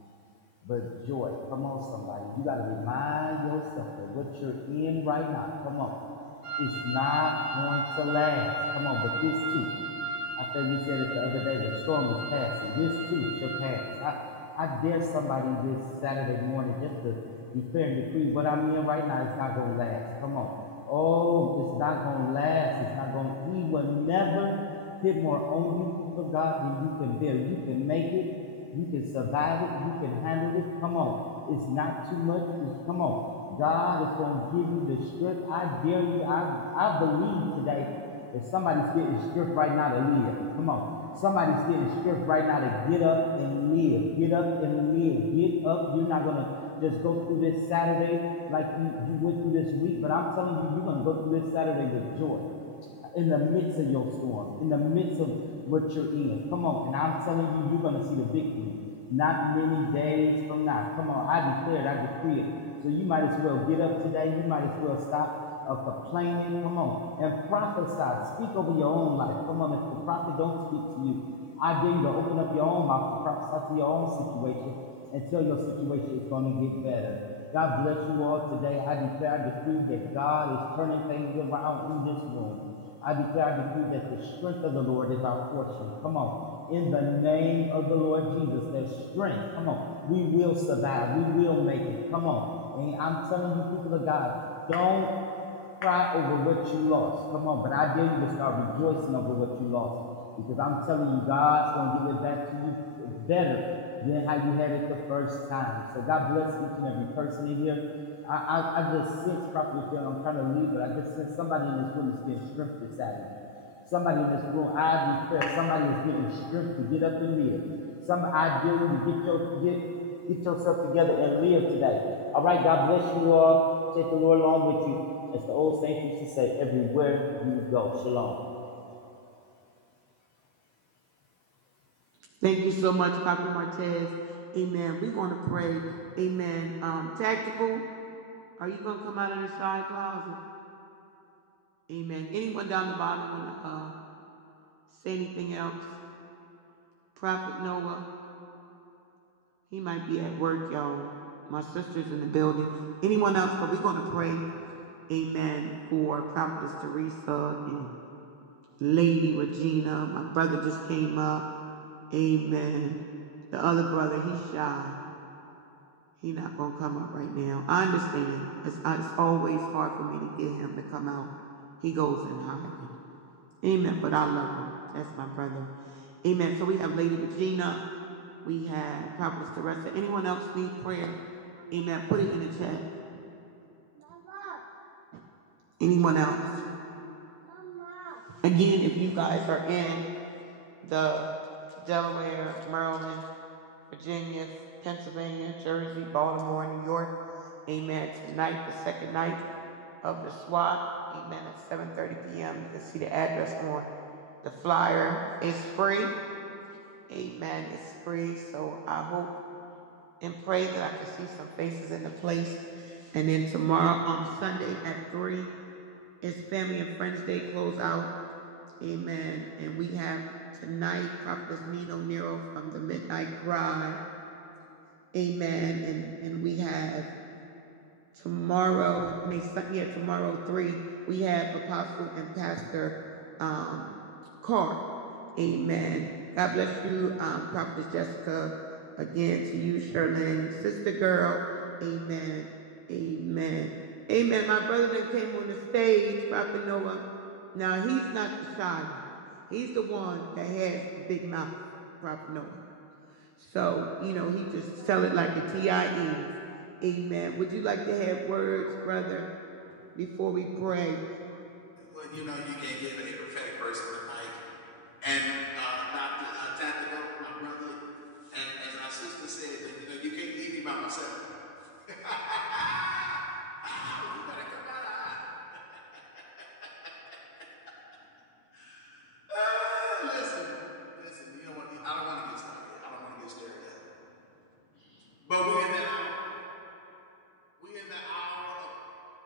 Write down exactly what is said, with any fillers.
but joy. Come on, somebody. You got to remind yourself that what you're in right now, come on, is not going to last. Come on, but this too. I think we said it the other day, the storm is passing. This too shall pass. I, I dare somebody this Saturday morning just to declare and decree what I'm in right now is not going to last. Come on. Oh, it's not going to last. It's not going to, he will never put more on you for God than you can bear. You can make it. You can survive it. You can handle it. Come on. It's not too much. It's, come on. God is going to give you the strength. I dare you. I, I believe today that somebody's getting strength right now to live. Come on. Somebody's getting strength right now to get up and live. Get up and live. Get up. You're not going to just go through this Saturday like you, you went through this week, but I'm telling you, you're going to go through this Saturday with joy in the midst of your storm, in the midst of what you're in. Come on, and I'm telling you, you're going to see the victory. Not many days from now. Come on, I declare it, I decree it. So you might as well get up today. You might as well stop uh, complaining. Come on, and prophesy. Speak over your own life. Come on, if the prophet don't speak to you, I dare you to open up your own mouth and prophesy to your own situation until your situation is going to get better. God bless you all today. I declare, I decree that God is turning things around in this room. I declare, I decree that the strength of the Lord is our portion. Come on. In the name of the Lord Jesus, there's strength. Come on. We will survive. We will make it. Come on. And I'm telling you, people of God, don't cry over what you lost. Come on. But I dare you to start rejoicing over what you lost. Because I'm telling you, God's going to give it back to you better than how you had it the first time. So God bless each and every person in here. I, I, I just sense, Prophet Phil, I'm trying to leave, but I just sense somebody in this room is getting strength this Saturday. Somebody in this room, I declare, somebody is getting strength to get up and live. Some idea to get your get get yourself together and live today. All right, God bless you all. Take the Lord along with you. As the old saints used to say, everywhere you go. Shalom. Thank you so much, Papa Martez. Amen. We're going to pray. Amen. Um, Tactical, are you going to come out of the side closet? Amen. Anyone down the bottom want to uh, say anything else? Prophet Noah, he might be at work, y'all. My sister's in the building. Anyone else? But we're going to pray. Amen. For Prophetess Teresa and Lady Regina. My brother just came up. Amen. The other brother, he's shy. He's not going to come up right now. I understand. It's, it's always hard for me to get him to come out. He goes in hiding. Amen. But I love him. That's my brother. Amen. So we have Lady Regina. We have Prophetess Teresa. Anyone else need prayer? Amen. Put it in the chat. Anyone else? Again, if you guys are in the Delaware, Maryland, Virginia, Pennsylvania, Jersey, Baltimore, New York. Amen. Tonight, the second night of the SWAT. Amen. At seven thirty p.m. You can see the address on the flyer. It's free. Amen. It's free. So I hope and pray that I can see some faces in the place. And then tomorrow on Sunday at three, it's Family and Friends Day close out. Amen. And we have tonight, Prophetess Nino Nero from the Midnight Cry. Amen. And, and we have tomorrow, I mean, yeah, tomorrow three, we have Apostle and Pastor um, Carr. Amen. God bless you, um, Prophetess Jessica. Again, to you, Sherlyn, sister girl. Amen. Amen. Amen. My brother that came on the stage, Prophet Noah. Now, he's not the shy one. He's the one that has the big mouth, Prophet Noah. So, you know, he just tell it like the T I is. Amen. Would you like to have words, brother, before we pray? Well, you know, you can't give a prophetic person the mic. And uh, Doctor Uh, Tactical, my brother, and as our sister said, you know, you can't leave me by myself. You better come out high. uh, listen, listen, you know what? I don't want to get started. I don't want to get stirred up. But we're in that hour. We're in that hour of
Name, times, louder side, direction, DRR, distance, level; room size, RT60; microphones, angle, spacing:
voice 1, 0.7-5.9 6.6-9.7 10.4-14.1 14.5-17.2 17.5-20.5 20.9-24.6 25.0-28.2 28.7-31.1 31.5-33.1 33.6-37.9 38.3-40.8 41.2-46.4 46.8-48.2 48.5-52.5 53.1-55.3 55.7-58.7 59.1-62.4 62.8-65.3 65.7-66.9 67.2-69.8 70.1-71.2 71.6-74.1 74.3-74.7 75.1-77.2 77.5-82.6 83.0-86.3 86.7-88.9 89.2-89.8 90.1-92.4 92.7-94.3 94.7-95.1 95.8-99.9 100.5-103.6 104.0-104.8 105.1-107.8 108.2-112.7 113.0-113.3 113.9-117.6 118.1-119.8 120.3-122.0 122.3-123.6 124.0-125.0 125.5-126.1 126.4-128.4, left 5 dB, 85° left, 2 dB, 2.2 m, -27 dB
sound 1, 6.4-13.8, right 2 dB, 45° right, 2.5 m, -35 dB
voice 2, 132.4-134.1 134.5-135.8 136.2-137.8 138.6-140.4 141.9-143.9 145.0-145.7 147.2-148.0 149.7-151.1 151.5-152.7 153.0-154.4 155.1-157.9 158.8-161.4 162.1-163.0 163.5-165.0 166.2-171.3 171.8-172.9 173.6-177.8 178.5-181.2 181.6-182.8 184.1-184.6 185.8-186.6 187.5-190.1 190.8-191.3 191.9-193.2 193.9-194.5 194.8-197.1 197.7-199.4 200.0-200.8 201.1-203.9 204.4-206.1 207.1-209.3 210.2-215.5 216.2-218.1 218.8-220.2 220.5-224.0 225.1-227.0 228.1-230.8 231.1-232.9 233.4-234.0 234.4-234.7 235.4-238.5 239.0-241.4 241.8-242.5 242.9-243.7 244.1-247.0 247.5-249.0 249.5-251.5 252.0-252.6 253.4-256.3 256.8-259.3 260.0-261.0 261.3-261.4, right 7 dB, 85° right, 4 dB, 2.3 m, -29 dB
voice 3, 261.9-264.4 265.0-267.7 268.2-271.2 271.9-273.2 273.6-275.3 275.7-276.4 278.5-280.6 281.0-283.8 284.7-286.2 287.6-288.7, left 1 dB, 65° left, -7 dB, 1.6 m, -35 dB
19.0 x 14.0 x 3.1 m, 2.9 s
omnidirectional pair, 5.4 m